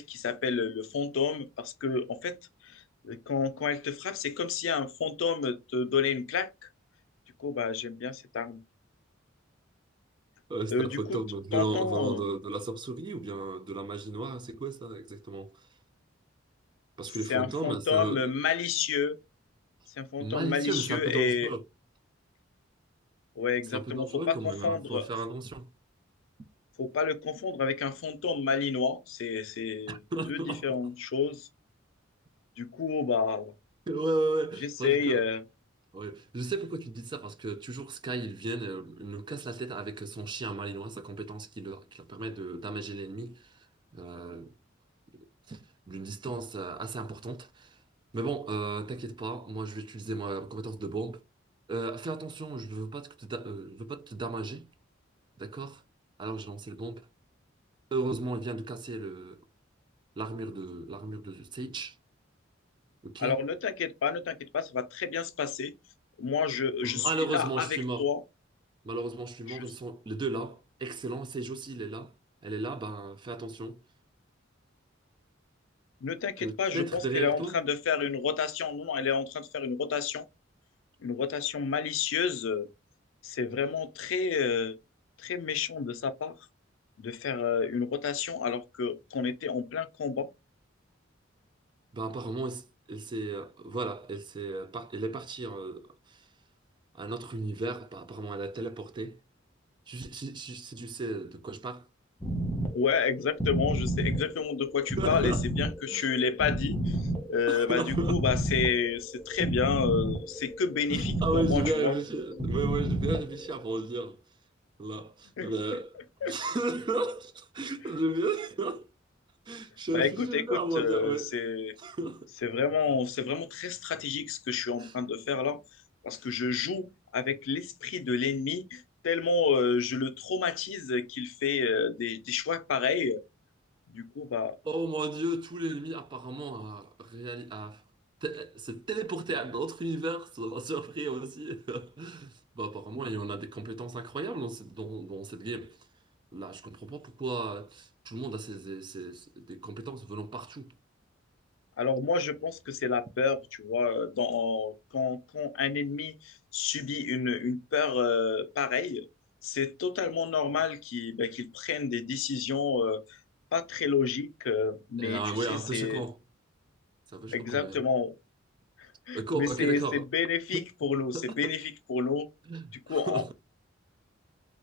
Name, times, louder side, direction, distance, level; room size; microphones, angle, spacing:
voice 1, 0.0-2.4 2.6-6.5 7.4-8.6 10.7-11.2 11.5-12.2 17.3-19.2 20.0-21.5 23.4-25.1 26.8-30.0 30.3-31.5 32.6-33.5 34.6-35.4 63.2-65.7 66.2-68.2 69.5-69.6 76.0-80.3 81.0-82.7 83.2-84.8 85.2-86.4 87.0-90.3 102.7-107.0 107.3-112.0 115.4-115.5 116.2-116.3 119.9-121.7 122.4-125.6 126.0-133.2 133.9-134.6 151.8-159.1 159.4-163.0 163.5-165.2 165.5-166.0 167.3-168.1 169.1-172.3 172.9-173.3, left 5 dB, 80° left, 0.4 m, -30 dB
voice 2, 10.5-15.5 17.0-18.3 20.2-21.6 23.7-25.7 29.9-30.7 33.9-35.2 35.9-43.5 43.9-44.5 45.1-47.8 48.1-51.2 51.7-54.7 55.4-55.8 56.2-57.0 57.9-59.4 60.2-61.9 63.0-63.4 66.8-68.1 68.8-72.1 72.4-73.8 76.4-77.6 91.9-96.2 96.9-99.2 99.9-101.8 105.0-105.4 105.9-106.1 107.5-108.2 110.9-114.2 114.8-116.0 116.3-118.9 119.5-121.3 121.8-122.3 124.8-124.9 134.7-137.8 138.2-145.8 146.3-150.7 165.0-166.2 167.1-167.8 169.1-170.0 171.1-171.6 172.5-173.3, right 2 dB, 25° right, 0.3 m, -35 dB
sound 1, 102.2-113.6, right 1 dB, 10° left, 0.7 m, -31 dB
3.1 x 2.3 x 2.9 m
head